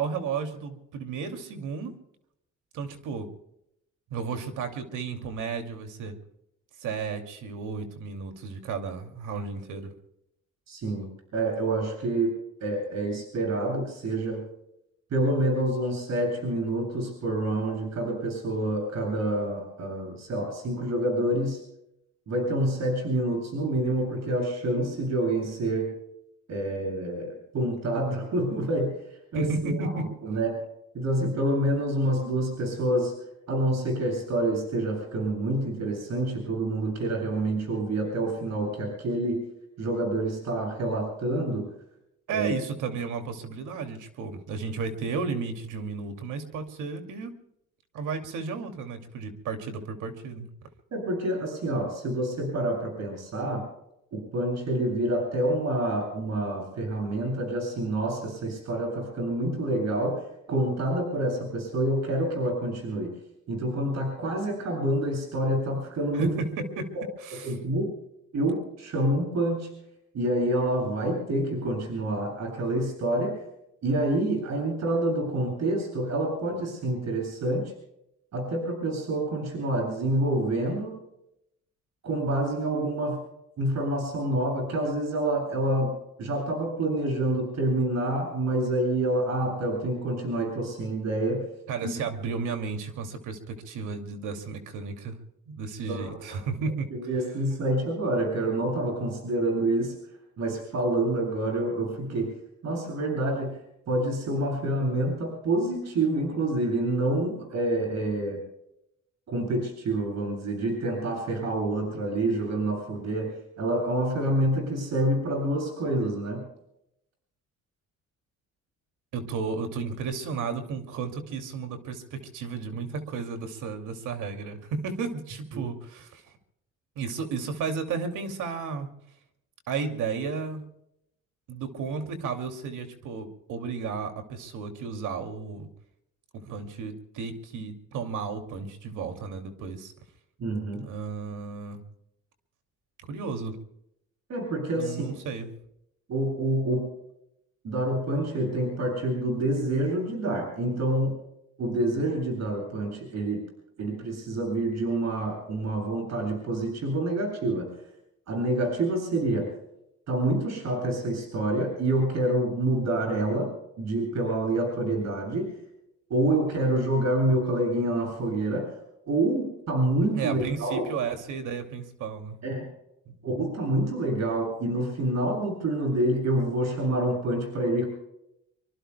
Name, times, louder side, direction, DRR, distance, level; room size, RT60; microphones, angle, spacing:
voice 1, 0.0-1.9 2.7-3.3 4.1-6.2 6.8-9.9 29.3-30.1 42.3-47.3 47.9-50.5 66.1-66.9 67.2-67.6 91.7-95.2 95.5-96.9 119.1-126.3 127.0-128.9 129.7-130.7 131.5-135.7 136.3-139.9 140.9-141.8 143.1-143.6 144.8-145.5 170.1-172.4 173.1-173.2, right 5 dB, 85° right, 6 dB, 2.7 m, -33 dB
voice 2, 10.7-12.3 12.6-14.4 15.1-21.6 22.3-25.9 26.5-28.9 29.3-30.6 30.9-33.1 33.5-39.4 39.8-41.7 42.3-42.6 50.9-53.7 54.1-63.1 63.5-66.3 66.9-67.0 67.4-67.9 68.3-69.7 70.1-73.4 73.8-77.7 78.3-80.9 82.0-83.2 83.6-91.5 91.8-91.9 95.9-96.4 96.9-99.9 100.4-102.3 102.6-103.6 103.9-108.4 109.3-116.4 125.5-125.6 140.4-140.9 144.3-145.1 146.1-146.9 147.6-151.2 151.6-153.4 153.8-157.7 158.3-159.5 160.1-165.5 166.1-168.7 169.1-170.8 172.4-172.7 173.2-177.9, right 1 dB, 60° right, 1 dB, 7.9 m, -27 dB
25.5 x 24.5 x 2.3 m, 0.79 s
cardioid pair, 90°, 30 cm